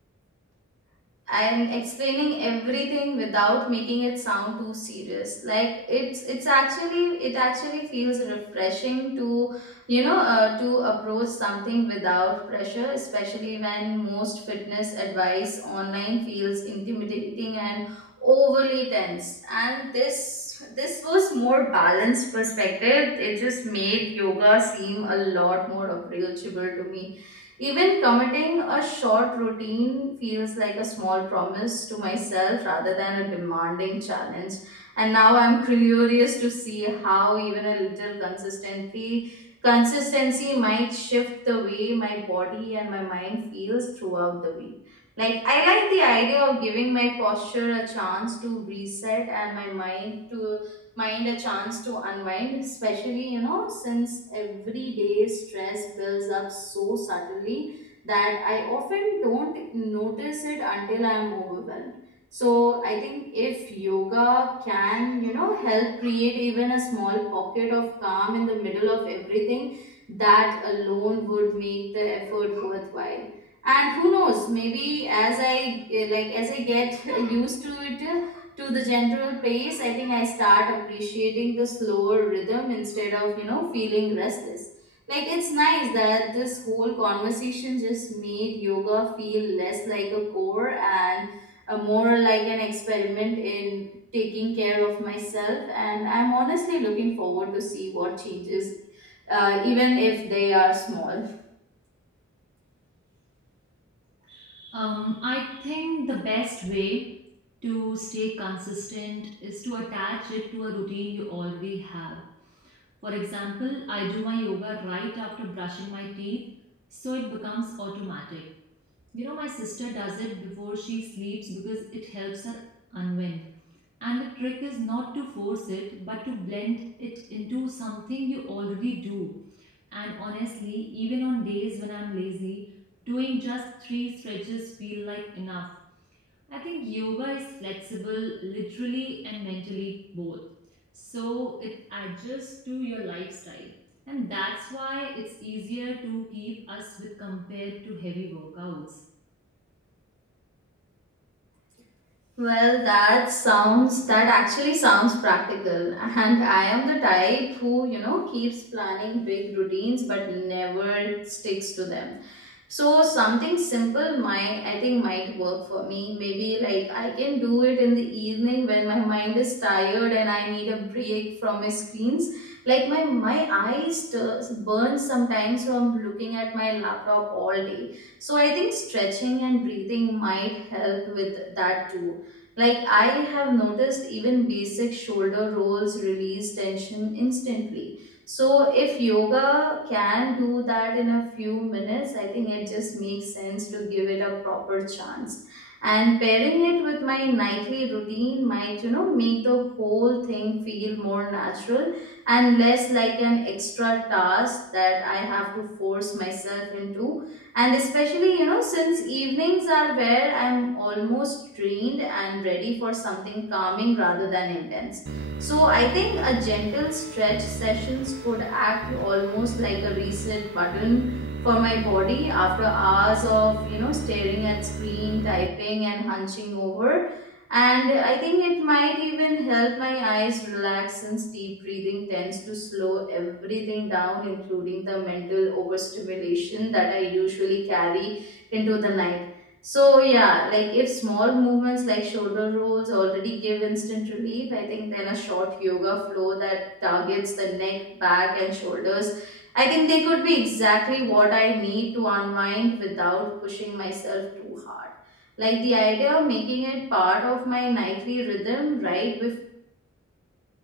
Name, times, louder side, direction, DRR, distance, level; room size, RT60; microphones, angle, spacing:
voice 1, 1.3-44.7 45.2-50.6 51.0-57.6 58.0-61.9 62.3-69.7 70.1-73.2 73.6-84.6 85.1-91.2 91.7-93.8 94.1-98.7 99.3-101.2 152.4-182.1 182.6-187.9 188.3-207.1 207.5-214.9 215.4-221.0 221.4-227.2 227.5-239.2 239.6-254.9 255.4-259.4, equal, 80° right, -2 dB, 4.8 m, -24 dB
voice 2, 104.3-107.0 107.6-112.2 112.6-116.4 116.9-118.4 119.1-122.6 122.9-123.4 124.0-129.3 129.6-132.6 133.1-135.7 136.5-140.4 140.9-143.7 144.1-148.8, equal, 40° right, -7 dB, 2.5 m, -32 dB
sound 1, 215.1-225.5, right 4 dB, 55° right, 0.6 m, -33 dB
18.0 x 8.7 x 2.6 m, 0.77 s
head